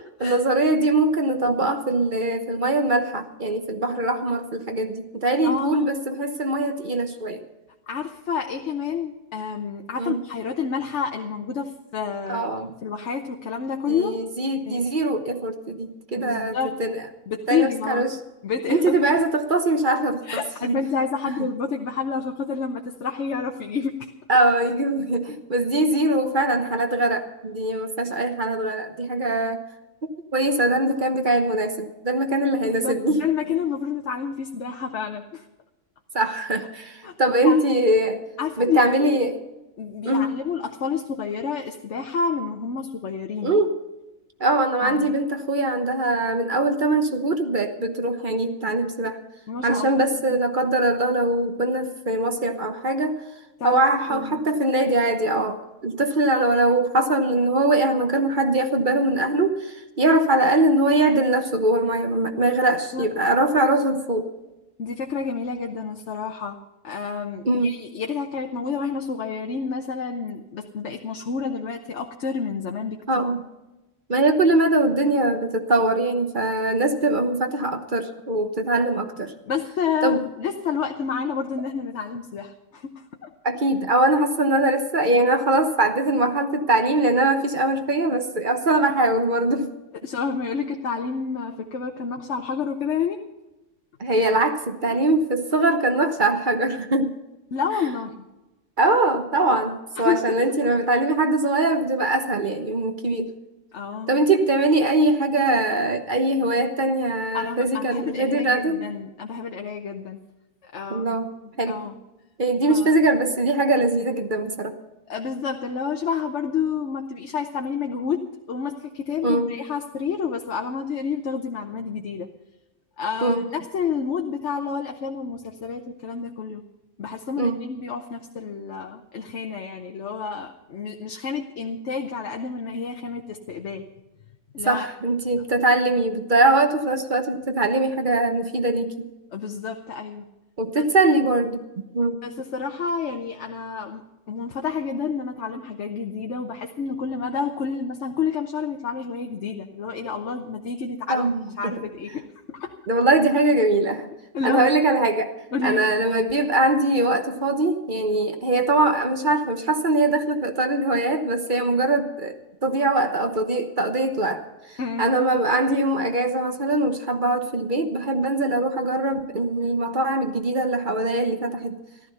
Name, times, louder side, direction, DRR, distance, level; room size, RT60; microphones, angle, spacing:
voice 1, 0.2-7.4 10.0-10.2 12.3-12.7 13.9-17.0 17.5-18.1 18.7-20.4 20.7-20.8 24.3-29.6 30.3-33.2 36.1-38.2 38.6-39.4 40.0-40.3 43.4-43.7 44.4-49.2 49.6-53.2 53.6-64.3 67.4-67.8 73.1-73.4 74.1-79.3 80.0-80.2 83.4-89.7 94.0-97.1 98.8-103.3 104.1-108.8 110.9-111.9 112.4-114.7 119.2-119.5 123.2-123.4 127.4-127.6 134.6-139.1 140.6-141.6 141.9-142.2 151.1-151.7 152.9-154.1 154.4-155.3 155.6-162.3 162.6-164.4 164.7-171.8, right 2 dB, 45° right, 7 dB, 1.2 m, -22 dB
voice 2, 5.4-6.0 7.9-12.5 12.8-14.1 14.7-14.8 16.2-16.8 17.3-18.1 18.4-19.1 20.2-24.1 32.6-35.5 37.0-37.1 37.4-37.6 38.4-39.1 39.8-43.6 44.8-45.2 49.5-50.4 53.6-53.8 54.1-54.4 62.9-63.1 64.8-66.6 66.8-73.0 79.5-83.3 90.0-93.2 97.5-98.2 100.0-100.2 103.7-104.2 107.3-110.2 110.6-111.1 111.7-111.9 112.7-112.9 115.1-122.3 123.0-126.6 127.0-133.9 134.5-134.9 139.3-140.3 140.7-140.8 142.2-151.3 151.6-152.7 154.3-154.7 155.5-155.9 164.8-165.1, left 6 dB, 70° left, 4 dB, 1.2 m, -29 dB
14.5 x 12.5 x 5.6 m, 1.0 s
omnidirectional pair, 1.2 m